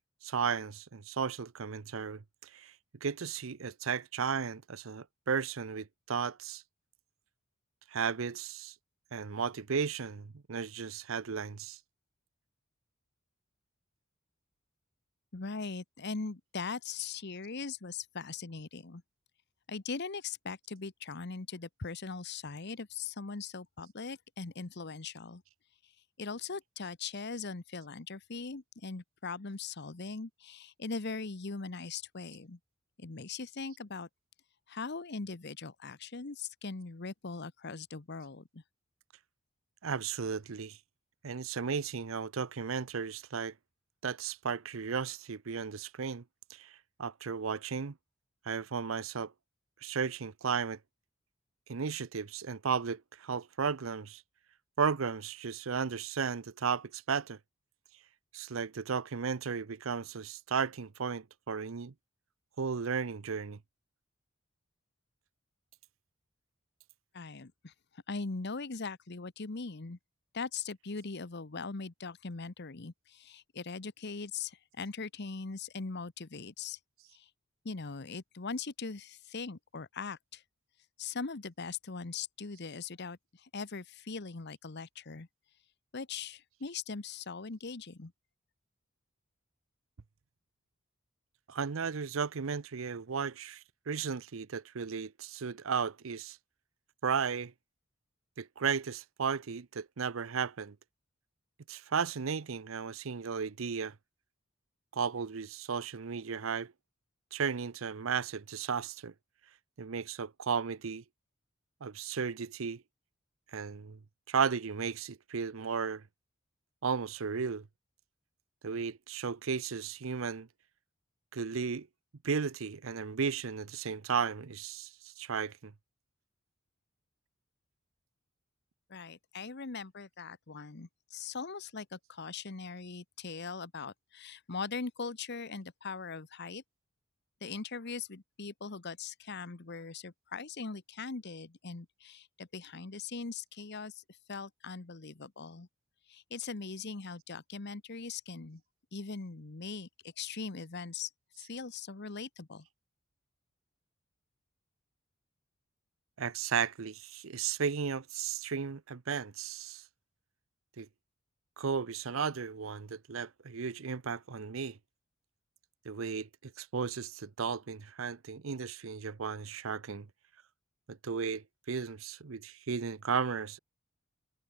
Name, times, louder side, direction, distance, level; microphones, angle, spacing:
voice 1, 0.2-2.7 3.0-6.6 7.9-8.7 9.1-11.8 39.8-40.8 41.2-43.5 44.0-46.2 46.5-47.9 48.5-49.3 49.8-50.8 51.7-54.2 54.8-57.4 58.3-61.9 62.6-63.6 91.5-96.4 97.0-97.5 98.4-100.8 101.7-103.9 104.9-106.7 107.3-109.1 109.8-111.0 111.8-112.8 113.5-114.0 114.3-116.0 116.8-117.7 118.6-120.5 121.3-121.9 122.2-125.7 156.2-159.8 160.8-160.9 161.6-164.8 165.8-170.1 170.9-173.6, right 6 dB, 75° right, 0.7 m, -34 dB
voice 2, 15.3-19.0 19.7-25.4 26.2-32.6 33.0-34.1 34.7-38.6 67.1-67.7 68.1-70.0 70.3-76.8 77.1-77.3 77.6-80.4 81.0-85.3 85.9-88.1 128.9-136.6 137.4-144.0 144.3-145.7 146.1-148.6 148.9-151.1 151.4-152.6, left 4 dB, 55° left, 1.0 m, -40 dB
head